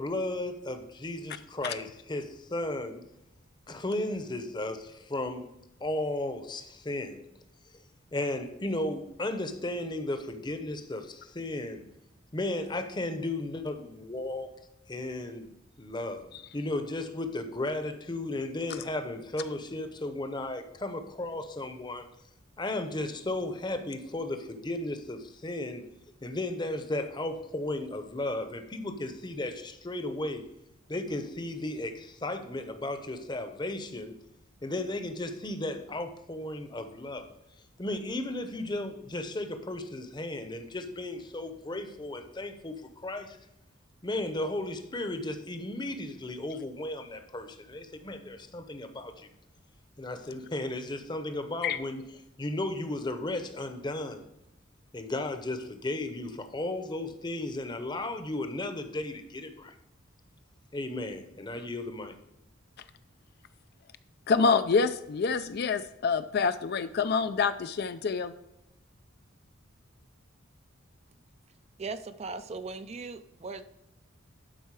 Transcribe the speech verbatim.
blood of Jesus Christ, his son, cleanses us from all sin. And, you know, understanding the forgiveness of sin, man, I can't do nothing but walk in love. You know, just with the gratitude and then having fellowship. So when I come across someone, I am just so happy for the forgiveness of sin. And then there's that outpouring of love. And people can see that straight away. They can see the excitement about your salvation. And then they can just see that outpouring of love. I mean, even if you just, just shake a person's hand and just being so grateful and thankful for Christ, man, the Holy Spirit just immediately overwhelmed that person. And they say, man, there's something about you. And I say, man, there's just something about when you know you was a wretch undone. And God just forgave you for all those things and allowed you another day to get it right. Amen. And I yield the mic. Come on. Yes, yes, yes, uh, Pastor Ray. Come on, Doctor Chantel. Yes, Apostle. When you were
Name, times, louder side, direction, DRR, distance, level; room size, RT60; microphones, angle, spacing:
voice 1, 0.0-3.0 3.7-5.5 5.8-7.2 8.1-11.8 12.3-14.5 14.9-15.5 15.8-22.1 22.6-25.9 26.2-30.5 30.9-34.2 34.6-37.3 37.8-43.4 44.0-49.3 50.0-52.0 52.4-54.2 54.9-59.7 60.7-62.2, left 2 dB, 20° left, 8 dB, 0.8 m, -35 dB
voice 2, 64.3-68.3, left 5 dB, 50° left, 11 dB, 0.4 m, -26 dB
voice 3, 71.8-73.6, right 4 dB, 30° right, 11 dB, 0.4 m, -38 dB
12.0 x 4.5 x 4.8 m, 0.87 s
head